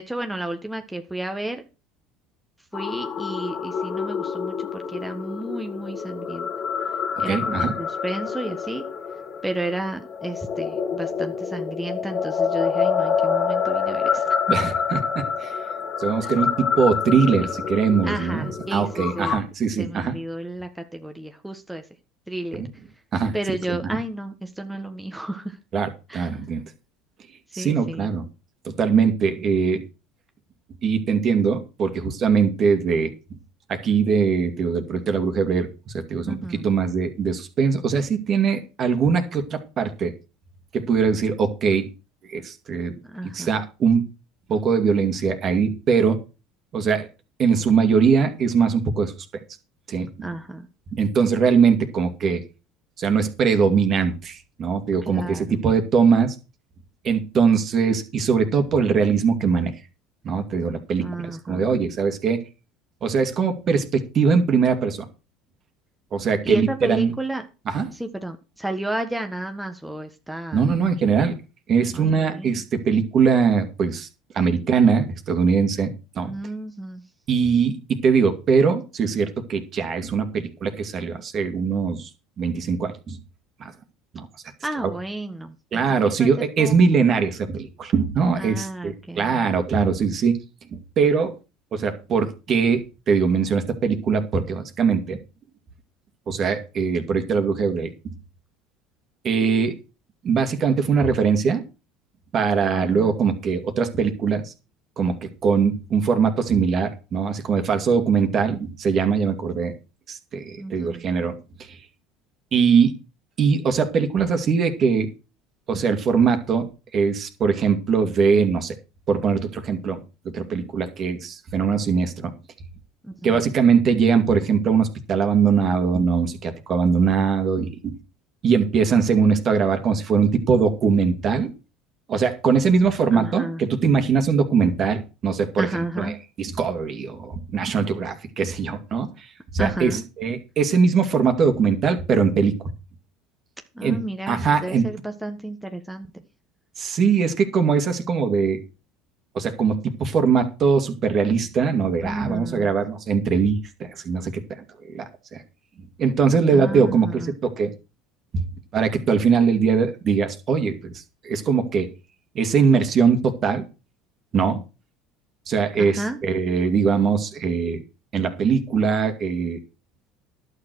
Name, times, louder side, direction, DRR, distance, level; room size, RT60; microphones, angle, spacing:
voice 1, 0.0-1.6 2.7-6.5 7.2-8.8 9.4-14.6 16.2-16.3 18.0-19.4 19.8-21.9 22.3-22.6 23.3-25.6 26.1-26.4 27.5-28.1 36.3-36.7 43.0-43.6 50.2-50.7 55.0-55.6 61.0-61.8 66.4-67.5 67.9-70.7 71.9-72.6 76.3-77.0 84.6-86.3 86.6-86.7 88.3-89.5 102.7-103.1 110.6-111.0 123.0-123.5 133.1-133.6 135.6-136.2 139.6-140.0 143.7-146.2 152.0-152.7 156.5-157.3 165.8-166.2, right 1 dB, 5° right, 5 dB, 1.4 m, -32 dB
sound 1, 2.7-19.4, left 6 dB, 45° left, 1.7 m, -27 dB
voice 2, 7.2-7.7 14.5-15.6 16.0-20.2 22.5-22.7 23.1-23.3 23.7-23.8 25.7-26.6 27.5-28.3 28.6-29.8 30.8-33.4 33.7-36.4 36.6-40.1 40.7-41.9 42.3-43.0 43.3-44.0 44.5-46.2 46.7-47.1 47.4-49.1 49.9-50.3 50.9-52.4 53.0-56.4 57.0-59.7 60.2-62.4 63.0-65.0 66.1-67.1 67.7-67.9 70.5-71.3 71.7-74.1 74.3-75.9 76.2-76.3 77.3-82.1 82.4-83.2 83.6-83.7 84.1-84.3 84.8-84.9 85.7-90.4 90.7-91.3 91.7-95.2 96.3-98.1 99.2-99.8 100.2-101.6 102.3-104.5 105.0-109.7 110.1-111.3 111.7-111.8 112.5-113.0 113.4-115.1 115.7-116.7 116.9-118.7 119.1-120.0 120.3-122.3 123.2-128.0 128.4-131.5 132.1-136.1 136.4-139.3 139.5-142.5 143.8-144.0 144.3-144.9 146.8-148.6 149.3-154.6 154.9-155.0 155.3-155.4 156.0-157.7 158.3-158.4 158.7-161.9 162.3-163.6 164.3-164.6 165.5-167.8 168.1-169.6, right 5 dB, 45° right, 7 dB, 2.4 m, -21 dB
11.5 x 6.9 x 6.3 m, 0.32 s
hypercardioid pair, 85°, 0 cm